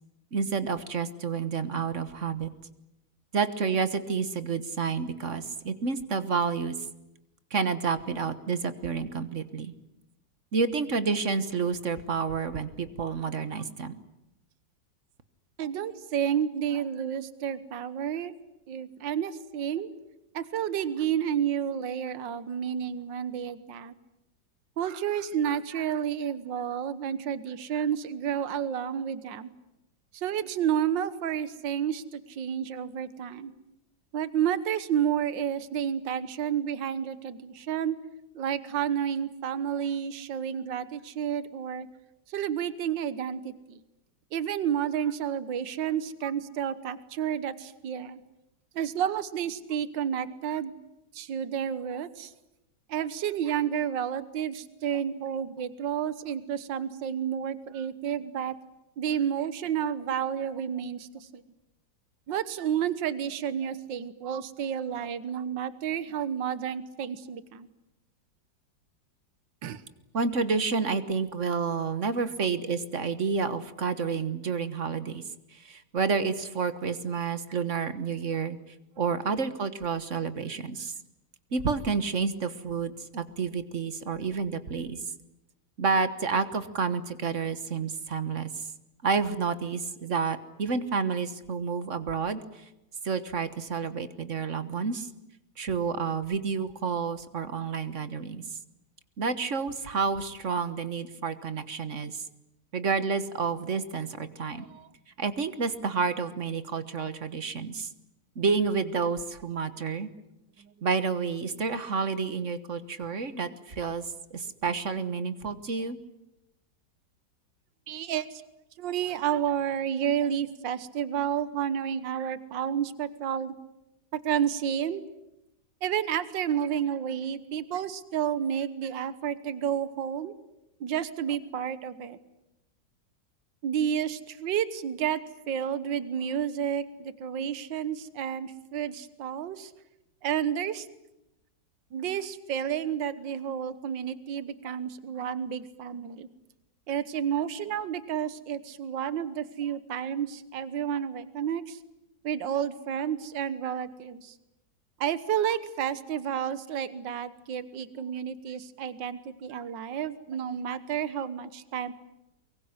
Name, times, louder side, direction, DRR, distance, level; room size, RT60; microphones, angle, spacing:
voice 1, 0.3-2.5 3.3-6.7 7.5-9.7 10.5-14.0 70.1-75.2 75.5-78.6 79.0-80.9 81.5-85.0 85.8-88.7 89.0-92.6 93.0-95.1 95.6-98.4 99.2-102.2 102.7-104.6 105.2-107.9 108.3-110.1 110.8-114.0 114.3-116.0, right 5 dB, 45° right, 12 dB, 1.5 m, -29 dB
voice 2, 15.6-18.3 18.7-19.9 20.3-23.9 24.8-29.5 30.1-33.5 34.1-38.0 38.3-41.9 42.3-43.8 44.3-48.2 48.8-50.7 51.1-52.3 52.9-58.6 59.0-61.4 62.3-67.7 69.6-69.8 104.5-104.9 110.6-110.7 117.9-118.4 118.8-123.5 124.2-125.0 125.8-130.3 130.8-132.2 133.6-139.7 140.2-140.9 141.9-146.3 146.9-151.8 152.2-154.4 155.0-161.9, right 9 dB, 70° right, 15 dB, 1.8 m, -30 dB
24.0 x 22.5 x 9.7 m, 0.89 s
omnidirectional pair, 2.1 m